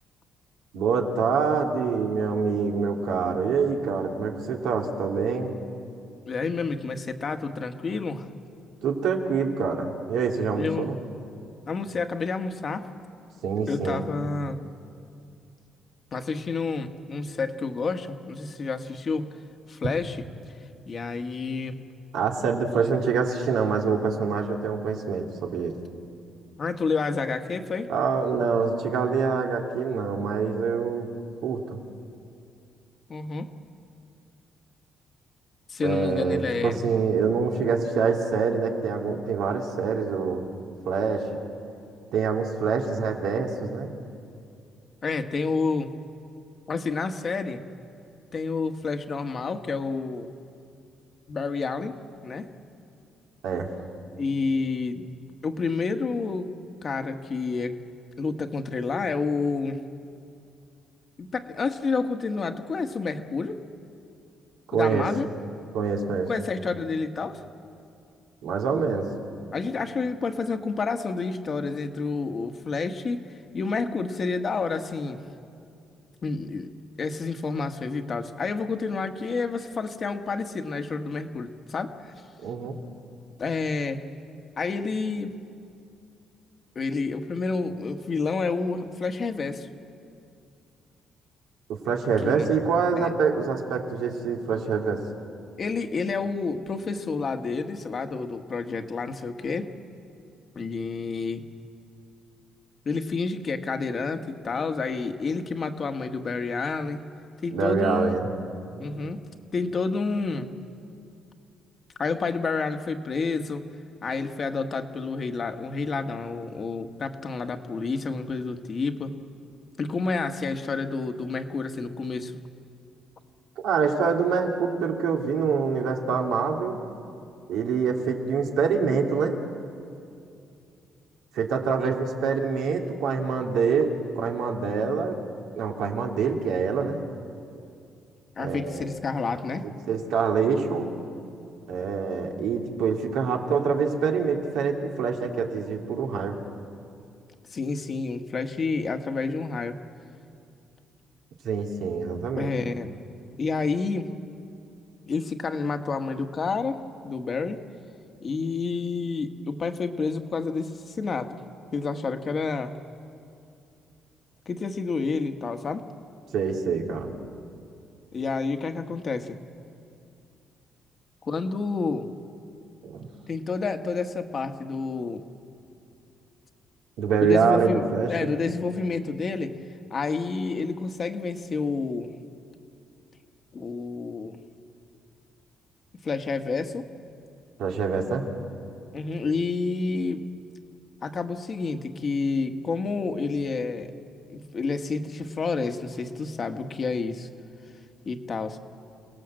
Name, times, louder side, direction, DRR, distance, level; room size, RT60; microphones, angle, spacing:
voice 1, 0.7-5.6 8.8-11.0 13.4-14.1 22.1-25.8 27.9-31.1 31.4-31.8 35.8-40.4 40.9-41.2 42.1-43.9 53.4-53.7 64.7-65.1 65.7-66.3 68.4-69.1 82.4-82.8 91.7-95.0 107.5-108.3 123.6-126.8 127.5-129.4 131.3-135.2 135.6-137.0 138.4-138.8 139.6-140.9 141.7-146.4 151.4-152.5 166.3-167.1 172.8-173.1 177.0-178.4 187.6-188.2, right 5 dB, 80° right, 1 dB, 2.7 m, -25 dB
voice 2, 6.3-8.3 10.6-10.9 11.6-12.9 13.7-14.6 16.1-19.3 19.7-20.2 20.9-21.8 26.6-27.9 33.1-33.5 35.7-36.8 45.0-45.9 46.7-47.6 48.3-50.3 51.3-52.0 52.2-52.5 54.2-55.1 55.4-56.5 56.8-57.8 58.2-59.8 61.2-63.6 64.7-65.3 66.3-67.4 69.5-73.3 73.5-75.2 76.2-76.7 77.0-81.9 83.4-84.0 84.6-85.3 86.7-89.7 92.2-92.5 93.0-93.1 95.6-99.7 100.5-101.4 102.8-107.0 107.4-108.2 108.8-109.2 109.5-110.5 112.0-113.6 114.0-119.1 119.8-122.3 131.8-131.9 138.4-139.7 147.5-149.8 152.4-152.9 153.4-154.1 155.1-156.8 157.0-157.6 158.2-161.4 161.7-162.7 164.5-165.8 168.1-169.4 171.2-172.1 173.3-175.2 177.2-177.8 178.1-179.5 179.9-182.1 183.5-184.4 186.0-186.9 188.9-190.2 191.0-193.9 194.3-197.3 198.0-198.6, left 4 dB, 40° left, 6 dB, 1.5 m, -29 dB
29.0 x 18.0 x 7.7 m, 2.5 s
cardioid pair, 120°, 0 cm